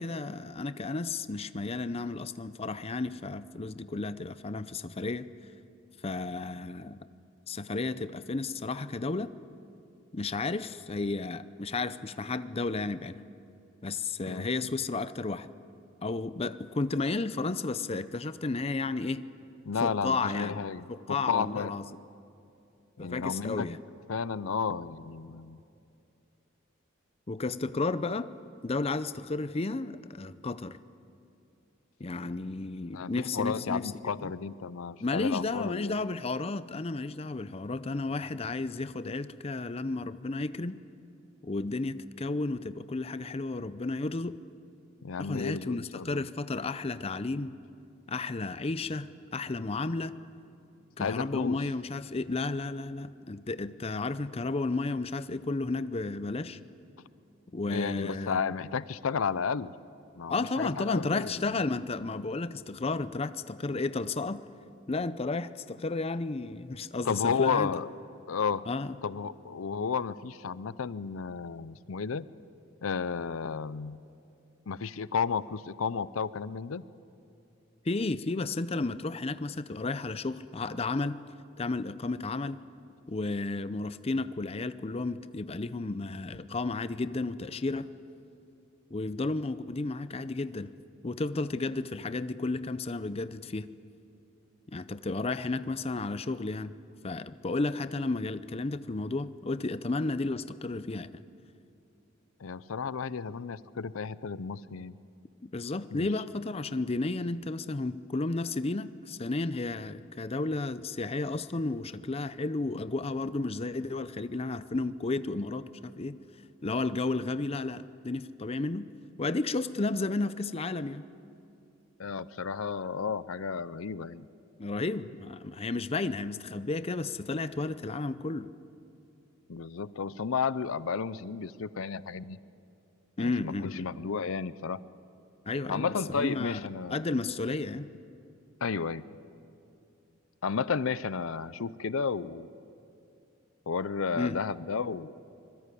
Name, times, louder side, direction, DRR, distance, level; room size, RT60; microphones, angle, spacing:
voice 1, 0.0-5.3 6.0-7.0 7.5-9.3 10.1-13.2 13.8-15.5 16.0-19.2 19.8-20.6 20.9-21.8 23.0-23.8 27.3-28.3 28.6-30.8 32.0-33.9 34.2-34.3 35.0-40.8 41.4-44.4 45.2-47.6 48.1-50.2 51.0-56.6 57.5-58.4 60.3-64.4 64.9-67.7 68.7-69.0 77.8-81.2 81.6-82.6 83.1-87.9 88.9-90.7 91.0-93.7 94.7-96.7 97.0-101.1 105.4-116.2 116.6-118.9 119.2-121.1 124.6-128.5 133.2-133.9 135.5-136.6 136.9-137.9 144.1-144.4, left 3 dB, 30° left, 13 dB, 0.6 m, -32 dB
voice 2, 19.7-21.8 23.0-23.7 24.1-25.6 32.9-36.0 45.0-46.2 51.0-51.6 57.7-59.7 60.1-61.6 67.0-67.9 68.3-68.6 69.0-72.3 72.8-74.0 74.7-76.8 102.4-104.9 105.9-106.1 122.0-124.3 129.5-132.4 133.2-134.8 135.7-137.0 138.6-139.0 140.4-142.5 143.7-145.1, left 5 dB, 90° left, 17 dB, 0.6 m, -32 dB
25.0 x 21.5 x 8.4 m, 2.6 s
head